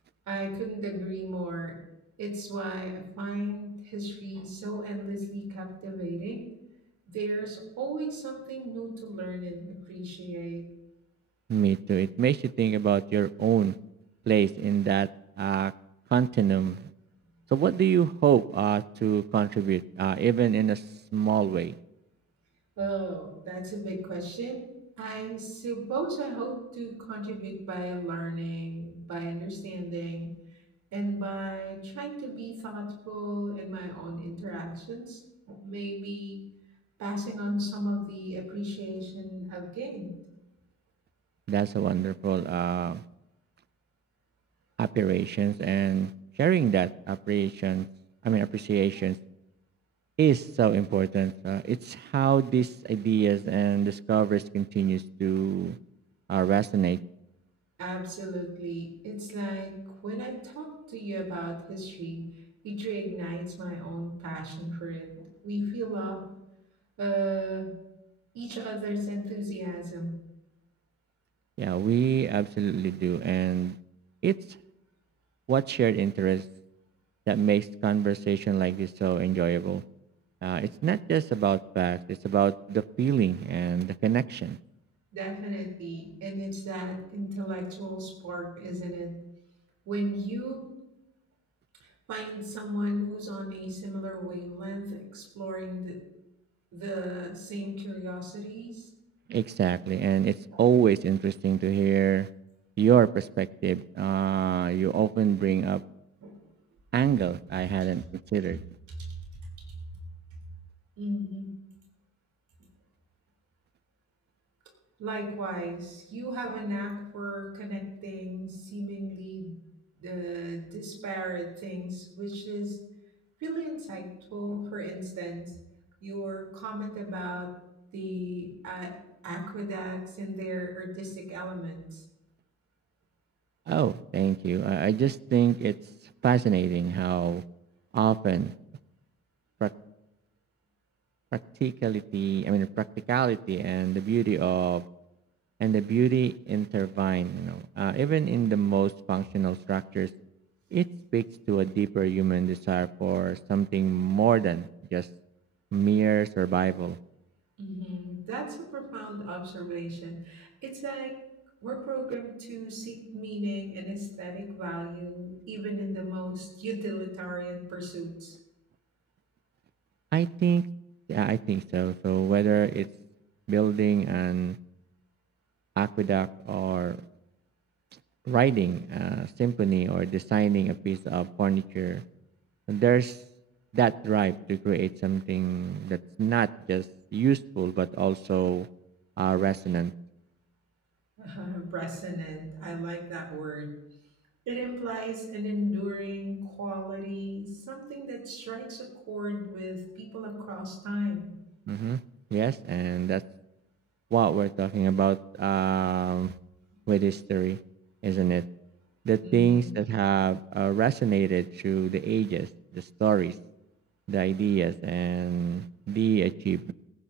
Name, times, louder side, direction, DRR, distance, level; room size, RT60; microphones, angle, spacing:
voice 1, 0.3-1.8 2.2-6.4 7.1-10.6 22.8-24.6 25.0-30.3 30.9-35.2 35.5-36.4 37.0-40.1 57.8-59.7 60.0-62.2 62.6-66.2 67.0-67.7 68.3-70.2 85.1-89.1 89.9-90.7 91.8-96.0 96.7-98.9 100.5-100.6 106.2-106.4 109.0-109.1 111.0-111.5 115.0-119.6 120.0-122.8 123.4-125.5 126.0-127.5 127.9-129.0 129.2-132.0 157.6-161.1 161.6-168.4 191.2-193.7 194.5-201.3 209.2-209.7, right 1 dB, 75° right, 1 dB, 3.7 m, -35 dB
voice 2, 11.5-13.7 14.3-15.1 15.4-15.7 16.1-16.8 17.5-20.8 21.1-21.7 41.5-43.0 44.8-46.1 46.4-47.9 48.2-49.2 50.2-55.8 56.3-57.0 71.6-73.8 74.2-74.3 75.5-76.4 77.3-79.8 80.4-84.6 99.3-102.3 102.8-105.8 106.9-108.6 133.7-135.8 136.2-137.4 137.9-138.5 139.6-139.7 141.3-144.9 145.6-150.1 150.7-150.8 151.1-155.1 155.7-157.0 170.1-170.6 171.1-172.9 173.5-174.6 175.8-177.0 178.3-182.0 182.7-183.2 183.7-186.8 187.1-188.7 189.2-189.9 201.7-202.0 202.3-203.2 204.1-206.3 206.9-207.6 208.0-208.4 209.1-213.3 214.1-216.7, right 9 dB, 35° right, 20 dB, 0.4 m, -26 dB
18.5 x 16.5 x 2.8 m, 0.92 s
cardioid pair, 90°, 30 cm